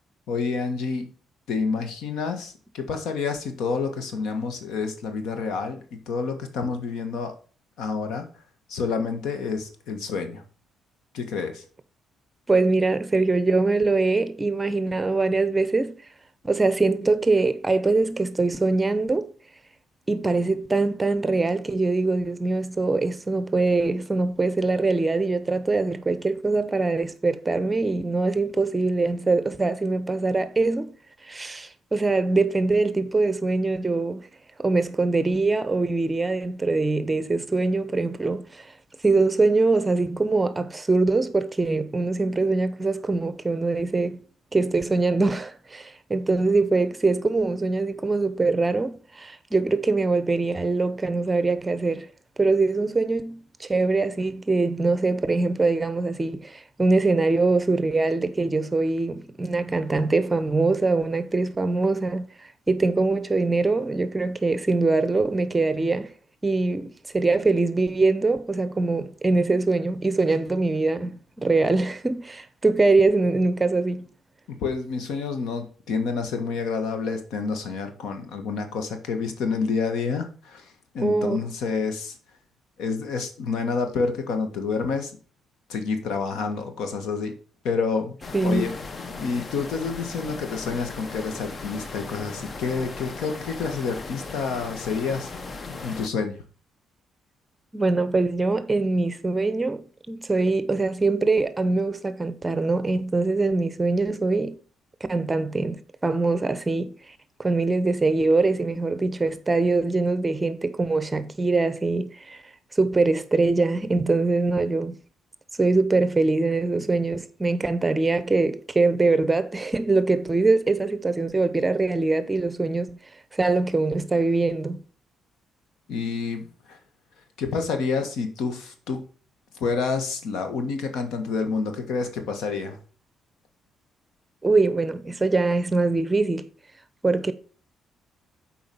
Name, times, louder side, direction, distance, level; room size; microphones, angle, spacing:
voice 1, 0.3-1.1 1.5-7.3 7.8-8.3 8.7-10.4 11.1-11.6 74.5-82.1 82.8-85.1 85.7-87.3 87.6-88.1 88.4-88.8 89.2-95.3 95.8-96.4 125.9-126.8 127.4-129.0 129.6-132.8, left 5 dB, 80° left, 1.5 m, -28 dB
voice 2, 12.5-16.0 16.4-19.3 20.1-30.9 31.2-34.3 34.6-38.7 39.0-44.2 44.5-52.1 52.4-66.1 66.4-74.1 81.0-81.4 88.3-88.7 97.7-104.6 105.1-107.1 107.4-112.4 112.7-114.9 115.6-123.0 123.3-124.8 134.4-136.5 137.0-137.3, right 3 dB, 20° right, 0.8 m, -23 dB
sound 1, 88.2-96.1, left 3 dB, 40° left, 0.8 m, -37 dB
7.6 x 4.7 x 5.5 m
cardioid pair, 90°, 0 cm